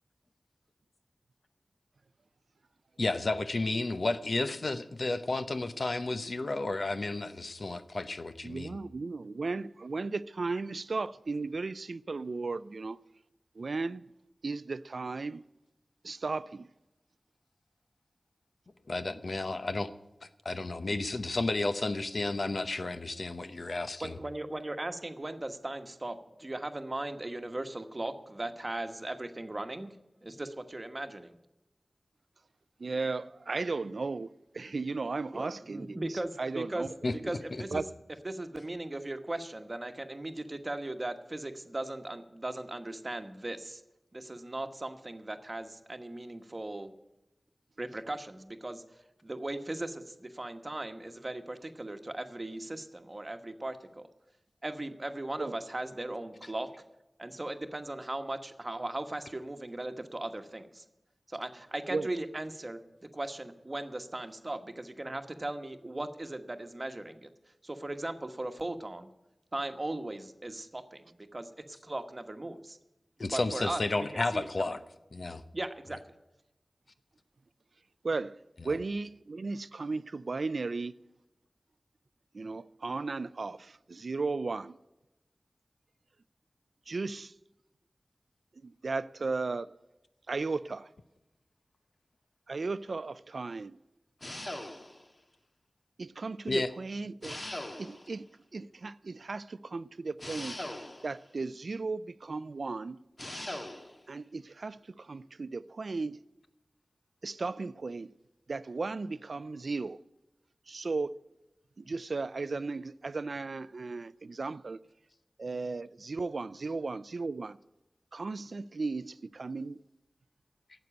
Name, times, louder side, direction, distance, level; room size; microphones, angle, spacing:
voice 1, 3.0-8.7 18.9-19.9 20.4-24.2 37.0-37.1 37.5-37.6 73.2-74.8 75.1-75.4 78.7-78.8 96.5-96.7, left 2 dB, 65° left, 0.8 m, -32 dB
voice 2, 8.4-13.0 13.6-14.0 14.4-15.4 16.0-16.7 32.8-37.1 37.7-37.9 55.4-55.5 61.9-62.1 78.0-81.0 82.3-84.8 86.9-87.3 88.6-89.7 90.3-90.9 92.5-93.8 96.0-97.3 97.8-98.2 98.5-100.6 101.0-103.0 104.1-106.2 107.2-108.1 108.5-110.0 110.7-111.1 111.8-114.8 115.4-117.6 118.1-119.8, right 3 dB, 75° right, 0.4 m, -35 dB
voice 3, 24.0-29.9 30.2-31.4 35.3-36.9 37.1-37.8 38.2-43.8 44.1-46.9 47.8-48.8 49.2-54.1 54.6-56.7 57.2-60.8 61.3-67.3 67.6-69.1 69.5-72.8 73.2-74.5 75.5-76.0, right 2 dB, 35° right, 1.1 m, -38 dB
sound 1, 94.2-95.1 97.2-98.2 100.2-101.2 103.2-104.0, left 1 dB, 40° left, 1.6 m, -40 dB
12.0 x 8.1 x 9.9 m
wide cardioid pair, 65°, 0 cm